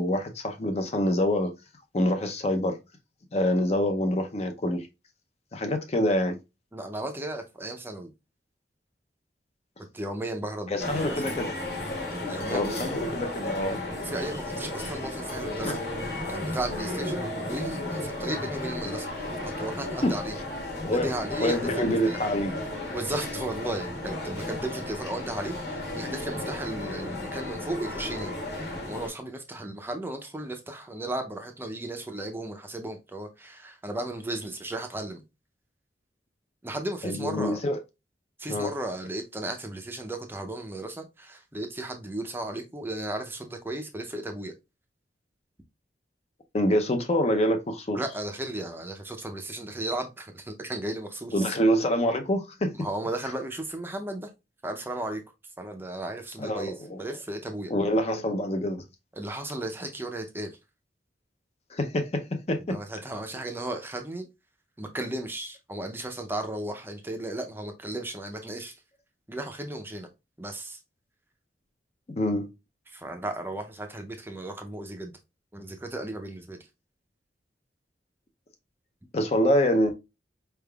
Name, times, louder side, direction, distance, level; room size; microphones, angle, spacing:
voice 1, 0.0-1.5 1.9-2.8 3.3-4.9 5.5-6.4 10.7-11.5 12.5-13.8 15.6-15.7 20.0-20.1 20.8-21.1 21.4-22.5 37.0-37.8 38.5-38.7 46.5-48.0 51.3-52.7 56.4-57.0 57.7-58.8 61.7-62.8 72.1-72.5 79.1-79.9, equal, 35° left, 0.5 m, -26 dB
voice 2, 6.7-8.1 9.9-11.3 12.1-12.8 14.0-15.8 16.3-19.1 19.4-20.4 20.9-22.2 22.9-28.3 28.9-35.2 36.6-37.6 38.4-44.5 47.9-51.5 52.8-54.3 54.6-55.2 55.6-57.7 59.1-60.5 62.7-64.3 64.8-68.7 69.3-70.1 70.4-70.8 72.9-75.1 75.5-76.6, right 1 dB, 10° right, 0.5 m, -35 dB
sound 1, 10.8-29.1, left 2 dB, 60° left, 1.3 m, -34 dB
4.7 x 3.4 x 2.3 m
head